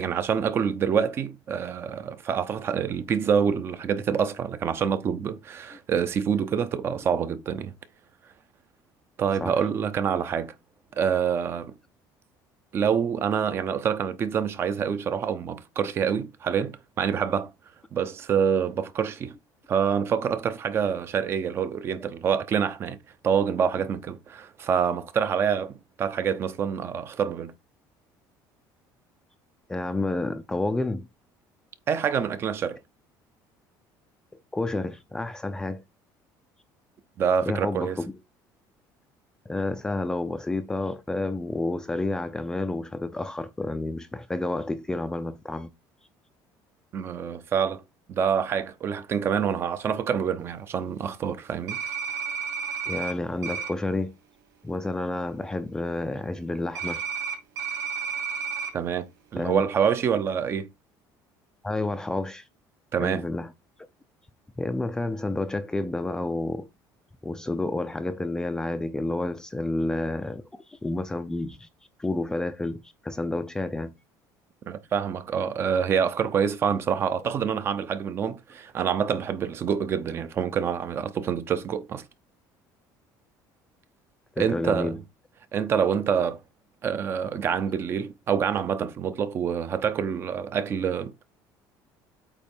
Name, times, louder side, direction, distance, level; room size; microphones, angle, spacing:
voice 1, 0.0-7.7 9.2-10.5 11.0-11.7 12.7-17.5 17.9-19.3 19.7-23.0 23.2-27.5 31.9-32.8 37.2-38.0 46.9-47.8 48.1-51.8 58.7-60.7 62.9-63.2 74.7-82.0 84.4-84.9 85.5-86.4 86.8-91.1, right 7 dB, 30° right, 0.7 m, -26 dB
voice 2, 29.7-31.1 34.5-35.8 37.5-38.1 39.5-45.7 52.9-54.1 54.6-57.0 59.4-59.6 61.6-62.5 63.0-63.5 64.6-66.7 67.2-71.7 72.0-73.9 84.4-85.0, left 2 dB, 10° left, 0.4 m, -30 dB
sound 1, 51.7-53.1 53.4-53.7 56.8-58.7, right 6 dB, 50° right, 2.9 m, -31 dB
8.4 x 3.1 x 5.4 m
cardioid pair, 175°, 8 cm